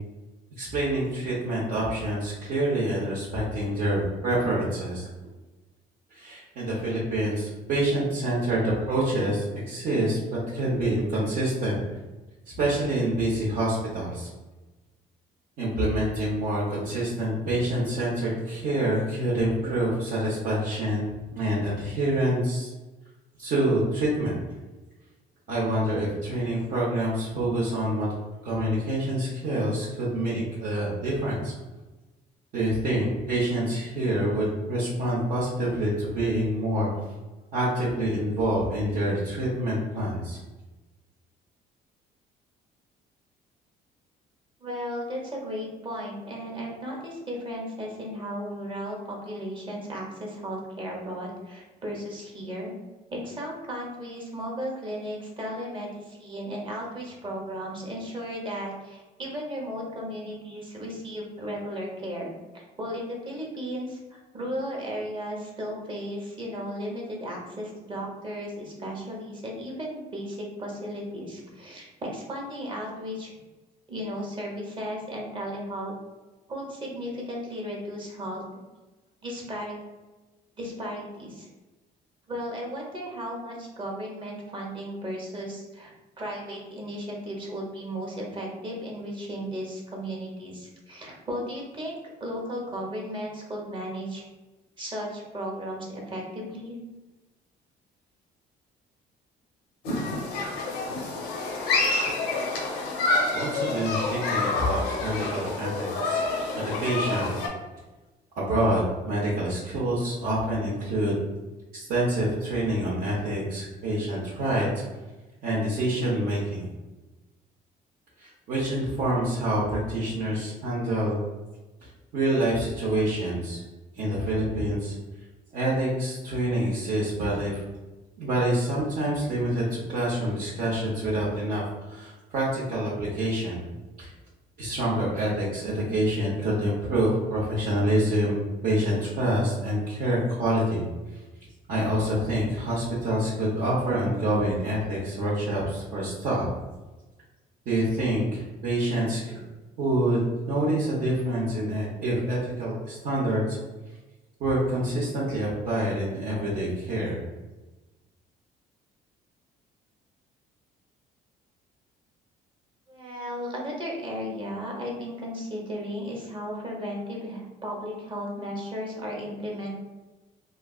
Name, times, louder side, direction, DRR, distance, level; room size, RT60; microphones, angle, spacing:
voice 1, 0.6-5.1 6.1-11.8 12.6-14.3 15.6-22.7 23.4-24.4 25.5-28.1 28.4-31.5 32.5-36.9 37.5-40.4 103.3-106.2 106.6-107.3 108.4-111.1 111.7-114.7 115.4-116.7 118.2-121.2 122.1-123.6 124.0-124.9 125.5-127.6 128.2-133.6 134.0-134.1 134.6-140.8 141.7-146.5 147.7-149.4 149.8-153.6 154.4-157.2, right 1 dB, 65° right, -7 dB, 0.8 m, -27 dB
voice 2, 44.6-52.7 53.1-73.3 73.9-75.9 76.5-78.4 79.2-79.8 80.6-81.5 82.3-94.3 94.8-96.8 162.9-169.7, equal, 30° right, -1 dB, 0.9 m, -35 dB
Human group actions, 99.8-107.5, left 3 dB, 90° left, 0.7 m, -28 dB
3.2 x 2.4 x 2.3 m, 1.2 s
cardioid pair, 110°, 17 cm